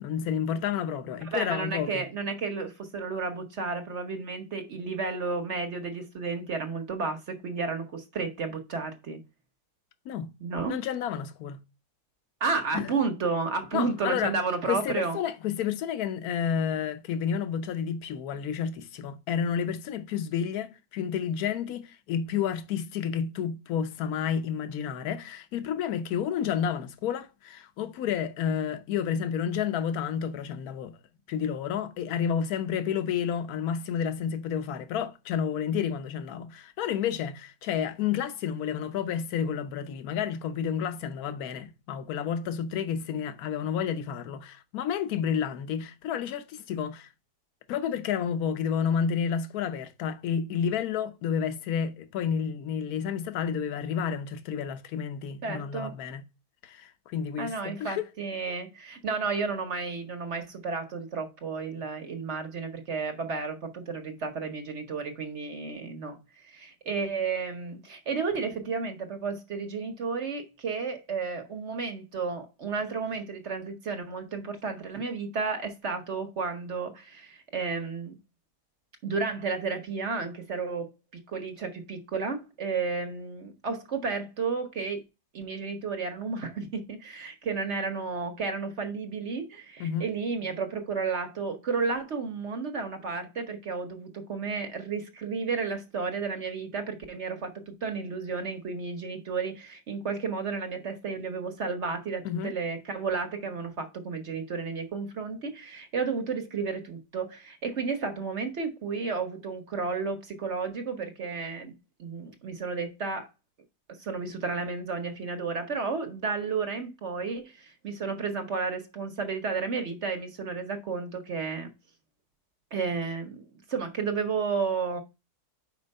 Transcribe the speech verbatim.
non se ne importavano proprio. Eppure Vabbè, ma non è che, non è che lo- fossero loro a bocciare, probabilmente il livello medio degli studenti era molto basso e quindi erano costretti a bocciarti, No, non no? ci andavano a scuola. Ah, appunto, No, appunto, non ci allora, andavano queste proprio. persone, queste persone che, eh, che venivano bocciate di più al liceo artistico erano le persone più sveglie, più intelligenti e più artistiche che tu possa mai immaginare. Il problema è che o non ci andavano a scuola, oppure eh, io per esempio non ci andavo tanto, però ci andavo più di loro e arrivavo sempre pelo pelo al massimo delle assenze che potevo fare, però ci andavo volentieri quando ci andavo. Loro invece cioè, in classe non volevano proprio essere collaborativi, magari il compito in classe andava bene, ma quella volta su tre che se ne avevano voglia di farlo. Ma menti brillanti, però al liceo artistico, proprio perché eravamo pochi, dovevano mantenere la scuola aperta e il livello doveva essere, poi nel- negli esami statali doveva arrivare a un certo livello, altrimenti non andava Certo. bene. Quindi Ah no, questo. infatti, no, no, io non ho mai, non ho mai superato di troppo il, il margine perché, vabbè, ero proprio terrorizzata dai miei genitori, quindi no. E, e devo dire effettivamente a proposito dei genitori che eh, un momento, un altro momento di transizione molto importante nella mia vita è stato quando ehm, durante la terapia, anche se ero piccoli, cioè più piccola, ehm, ho scoperto che i miei genitori erano umani, che non erano, che erano fallibili e Mhm. lì mi è proprio crollato, crollato un mondo da una parte perché ho dovuto come riscrivere la storia della mia vita perché mi ero fatta tutta un'illusione in cui i miei genitori in qualche modo nella mia testa io li avevo salvati da tutte Mhm. le cavolate che avevano fatto come genitori nei miei confronti e ho dovuto riscrivere tutto. E quindi è stato un momento in cui ho avuto un crollo psicologico perché mh, mi sono detta, sono vissuta nella menzogna fino ad ora, però da allora in poi mi sono presa un po' la responsabilità della mia vita e mi sono resa conto che, eh, insomma, che dovevo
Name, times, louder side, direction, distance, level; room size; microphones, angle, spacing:
voice 1, 0.0-2.0 10.0-10.3 10.7-11.6 12.7-12.9 13.7-14.4 14.7-31.0 31.3-47.1 47.7-56.2 56.6-58.1 89.8-90.1 102.2-102.5, left 8 dB, 70° left, 1.2 m, -30 dB
voice 2, 1.3-9.2 10.4-10.8 12.4-15.2 55.4-55.9 57.4-78.1 79.0-80.9 81.3-85.0 85.3-111.7 112.0-113.3 113.9-121.7 122.7-125.0, right 4 dB, 55° right, 1.0 m, -32 dB
5.2 x 4.3 x 5.3 m
omnidirectional pair, 1.7 m